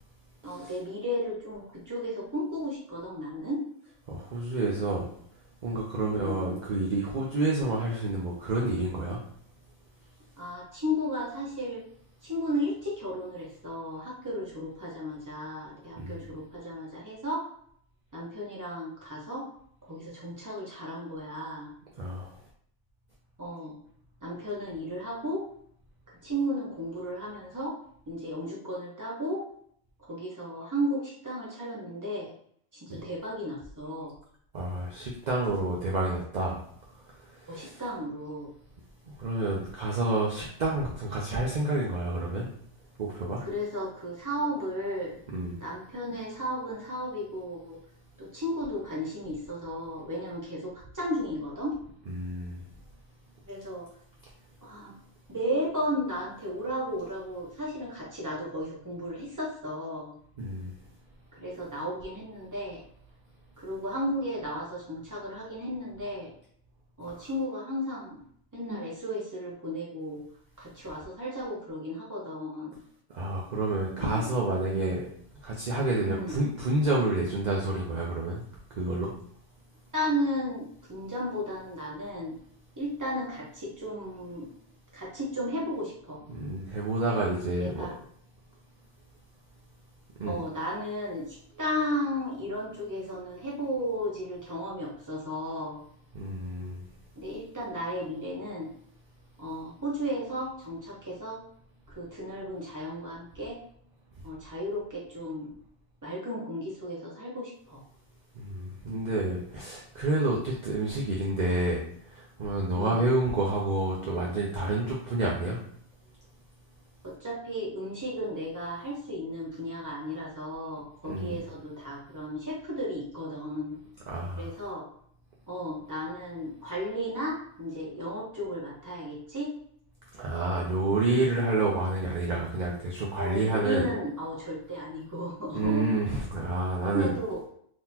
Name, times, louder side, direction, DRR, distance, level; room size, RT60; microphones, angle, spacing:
voice 1, 0.4-3.6 6.0-6.4 10.4-11.8 12.2-17.5 18.1-19.4 19.8-21.7 23.4-23.8 24.2-25.4 26.1-27.8 28.1-29.4 30.0-32.3 32.7-34.1 37.5-38.5 43.4-45.2 45.6-47.8 48.2-51.7 53.4-53.9 54.6-54.9 55.3-60.1 61.3-62.8 63.6-66.3 67.0-68.2 68.5-70.2 70.6-72.8 74.0-74.3 76.1-76.4 79.9-82.3 82.8-84.5 84.9-86.2 87.6-87.9 90.3-95.8 97.1-98.7 99.4-101.4 101.9-103.6 104.2-105.5 106.0-107.8 112.7-113.0 117.0-123.8 124.3-124.9 125.5-129.5 133.2-135.9 136.9-137.4, equal, 15° right, -4 dB, 1.0 m, -34 dB
voice 2, 4.1-5.1 5.6-9.2 16.0-16.2 22.0-22.3 32.9-33.0 34.5-36.6 37.2-37.7 39.2-42.5 43.0-43.4 45.3-45.6 52.1-52.6 60.4-60.7 73.1-75.0 75.4-78.4 78.7-79.1 86.3-87.9 90.2-90.4 96.1-96.8 108.3-115.6 121.0-121.4 124.1-124.5 130.1-133.9 135.5-137.1, right 2 dB, 45° right, -3 dB, 0.6 m, -29 dB
3.9 x 2.9 x 2.8 m, 0.63 s
omnidirectional pair, 1.4 m